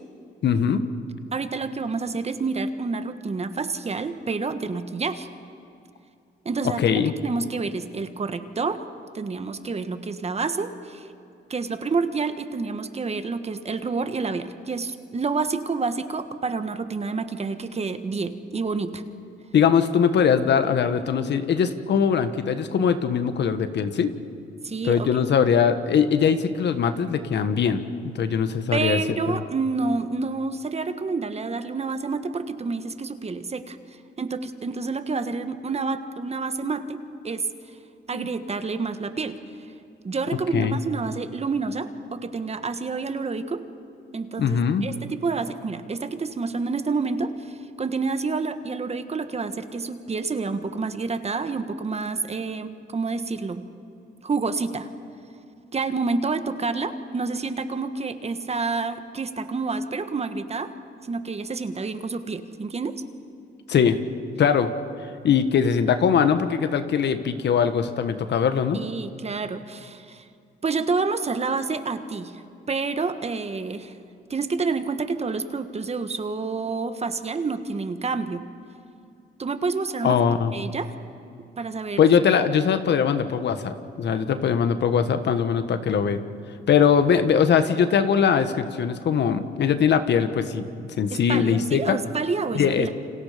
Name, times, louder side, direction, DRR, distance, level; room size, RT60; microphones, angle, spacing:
voice 1, 0.4-0.9 6.8-7.1 19.5-24.1 24.8-27.8 28.1-29.0 29.3-29.4 38.1-38.3 40.5-40.8 44.4-44.9 63.7-64.0 64.4-64.7 65.2-68.8 80.0-80.5 82.0-86.2 86.7-90.6 91.0-92.0 92.5-92.9, left 7 dB, 60° left, 10 dB, 1.4 m, -21 dB
voice 2, 1.3-5.3 6.4-8.8 9.1-11.1 11.5-19.0 24.6-25.1 28.7-33.8 34.2-37.0 37.2-37.4 38.1-39.4 40.0-43.6 44.1-53.6 54.2-54.9 55.7-60.7 61.0-62.9 68.7-70.2 70.6-72.3 72.7-73.9 74.3-78.4 79.4-80.2 80.5-80.9 81.6-82.0 91.1-92.9, right 4 dB, 30° right, 9 dB, 1.5 m, -28 dB
29.0 x 26.0 x 5.2 m, 2.5 s
cardioid pair, 90°, 20 cm